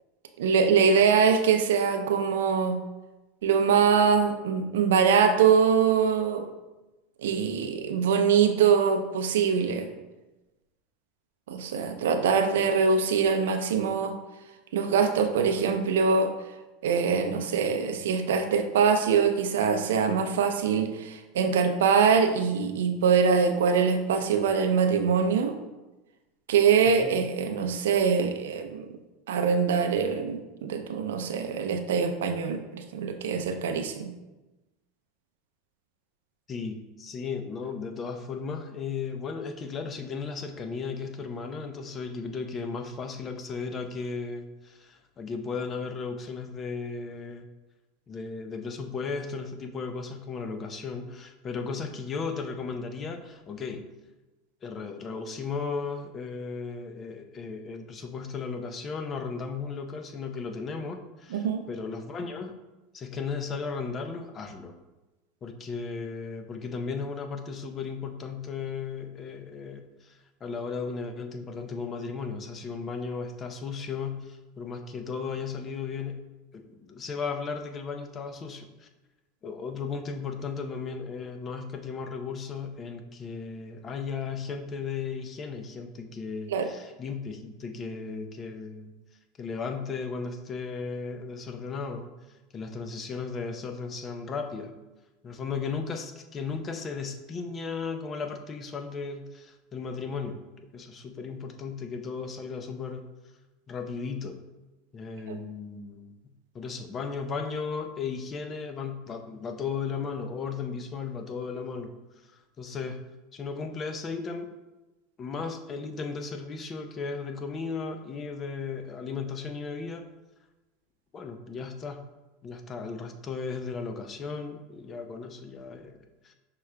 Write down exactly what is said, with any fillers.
Le- la idea es que sea como lo más barato y bonito posible. O sea, tratar de reducir al máximo los gastos, por ejemplo, eh, no sé, si está este espacio, quizás sea más fácil encarpar y, y poder adecuar el espacio para el matrimonio que, eh, no sé, eh, arrendar el, de tu, no sé, el Estadio Español, por ejemplo, que debe ser carísimo. Sí, sí, ¿no? De todas formas, eh, bueno, es que claro, si tienes la cercanía de que es tu hermana, entonces yo creo que es más fácil acceder a que, a que puedan haber reducciones de, de, de presupuesto en este tipo de cosas como la locación, pero cosas que yo te recomendaría, ok, eh, re- reducimos eh, eh, eh, el presupuesto de la locación, no arrendamos un local, sino que lo tenemos, Ujú. pero los baños, si es que es necesario arrendarlos, hazlo. Porque, porque también es una parte súper importante eh, eh, a la hora de un evento importante como un matrimonio. O sea, si un baño está sucio, por más que todo haya salido bien, eh, se va a hablar de que el baño estaba sucio. O- Otro punto importante también es no escatimar recursos en que haya gente de higiene, gente que Claro. limpie, gente que, que, que levante cuando esté desordenado, que las transiciones de desorden sean rápidas. En el fondo, que nunca, s- que nunca se destiña como la parte visual del, del matrimonio. Creo que eso es súper importante, que todo salga súper rapidito. Em, por eso, baño, baño e higiene van- va, va todo de la mano, orden visual va todo de la mano. Entonces, si uno cumple ese ítem, más el ítem de servicio que es de comida y de alimentación y bebida, bueno, ya está, ya está. El resto es de la locación y ya con eso ya... eh,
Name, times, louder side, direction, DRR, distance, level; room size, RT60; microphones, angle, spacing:
voice 1, 0.4-2.8 3.4-6.5 7.2-9.9 11.5-14.2 14.7-16.3 16.8-25.5 26.5-28.9 29.3-34.1 61.3-61.6 86.5-86.7 105.3-105.4, right 6 dB, 80° right, 6 dB, 0.5 m, -23 dB
voice 2, 36.5-47.5 48.1-53.9 54.6-62.5 62.9-64.8 65.4-76.2 76.5-78.9 79.4-88.9 89.4-92.1 92.5-94.8 95.2-100.4 100.7-103.1 103.7-104.4 104.9-106.2 106.5-111.9 112.3-113.0 113.3-114.5 115.2-120.1 121.1-122.1 122.4-126.3, left 5 dB, 35° left, 7 dB, 0.5 m, -35 dB
5.8 x 3.7 x 2.2 m, 1.1 s
hypercardioid pair, 95°, 0 cm